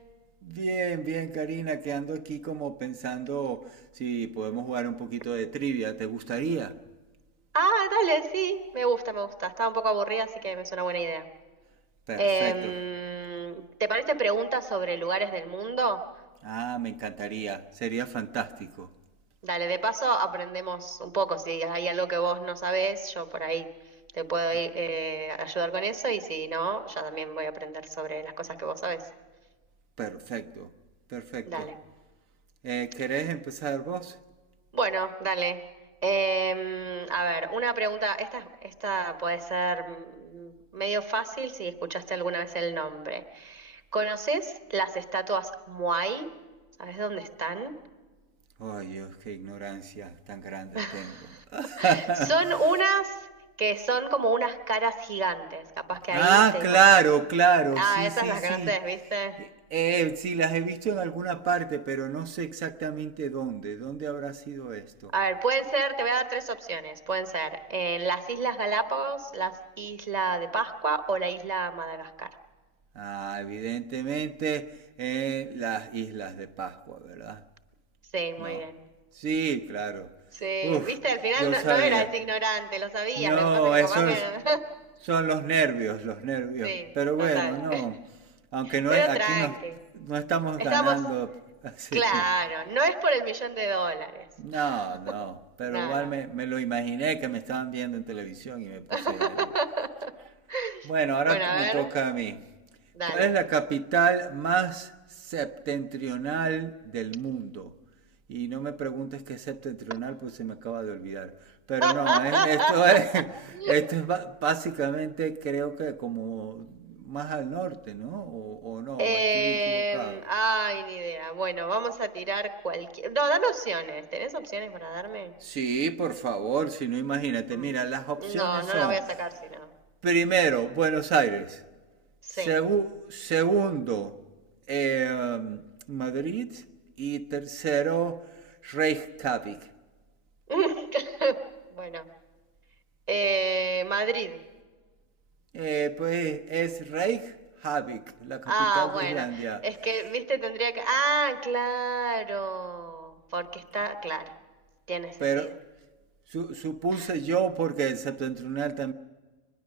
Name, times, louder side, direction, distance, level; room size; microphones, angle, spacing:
voice 1, 0.4-3.6 4.0-6.7 12.1-12.7 16.4-18.9 30.0-30.7 31.1-31.7 32.6-34.1 48.6-51.1 51.5-52.3 56.1-58.7 59.4-65.1 72.9-74.7 75.0-77.4 78.4-78.6 79.2-80.1 80.6-81.0 81.4-82.1 83.2-84.2 85.0-88.0 88.5-89.5 89.9-91.3 91.6-92.3 94.4-99.3 100.8-102.4 103.1-104.9 105.2-107.7 108.3-111.3 111.7-113.3 113.7-120.2 125.4-129.0 130.0-131.6 132.3-134.1 134.7-135.6 135.9-136.6 137.0-138.2 138.6-139.6 145.5-147.3 147.6-149.6 155.2-155.6 156.3-158.9, right 7 dB, 75° right, 1.2 m, -28 dB
voice 2, 7.5-11.3 12.2-16.0 19.4-23.7 24.1-29.0 31.5-31.8 34.7-35.6 36.0-46.3 46.8-47.7 50.7-51.4 51.8-53.1 53.6-56.8 57.8-59.4 65.1-72.3 78.1-78.8 80.3-84.6 86.6-86.9 87.2-87.9 88.6-89.8 90.6-91.0 91.9-94.3 94.5-94.8 95.6-96.1 98.9-100.1 100.5-100.9 101.3-101.9 102.9-103.3 111.8-113.0 113.5-113.8 119.0-125.3 127.5-127.7 128.2-129.7 132.2-132.5 140.5-141.4 141.7-142.1 143.1-144.4 148.5-154.2 154.9-155.5 157.0-157.1, right 4 dB, 35° right, 1.1 m, -29 dB
24.0 x 21.0 x 6.3 m
omnidirectional pair, 1.4 m